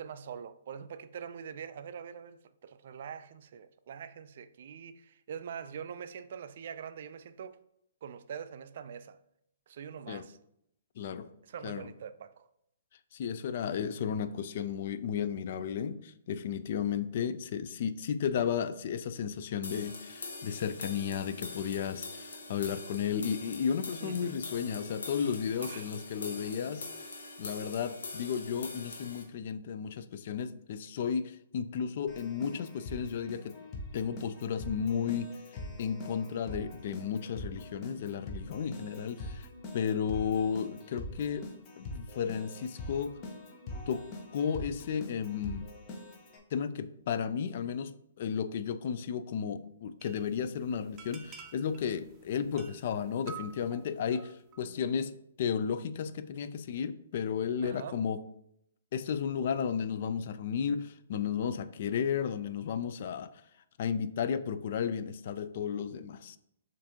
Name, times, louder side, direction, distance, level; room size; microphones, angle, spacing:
voice 1, 0.0-7.6 8.0-9.2 9.7-10.4 11.4-12.5 24.0-24.5 25.6-25.9 57.6-58.0, right 7 dB, 60° right, 0.3 m, -44 dB
voice 2, 11.0-11.3 11.6-11.9 13.1-26.9 27.4-33.6 33.9-35.3 35.8-39.5 39.7-41.5 41.8-43.2 43.9-44.1 44.3-45.7 46.5-55.1 55.4-58.2 58.9-63.3 63.8-66.4, left 7 dB, 55° left, 0.3 m, -33 dB
sound 1, 19.6-29.2, left 3 dB, 80° left, 0.9 m, -43 dB
Keyboard (musical), 32.1-46.4, left 1 dB, 30° left, 0.8 m, -44 dB
sound 2, 50.0-54.6, right 7 dB, 20° right, 0.7 m, -50 dB
6.8 x 2.6 x 2.8 m
hypercardioid pair, 135°, 0 cm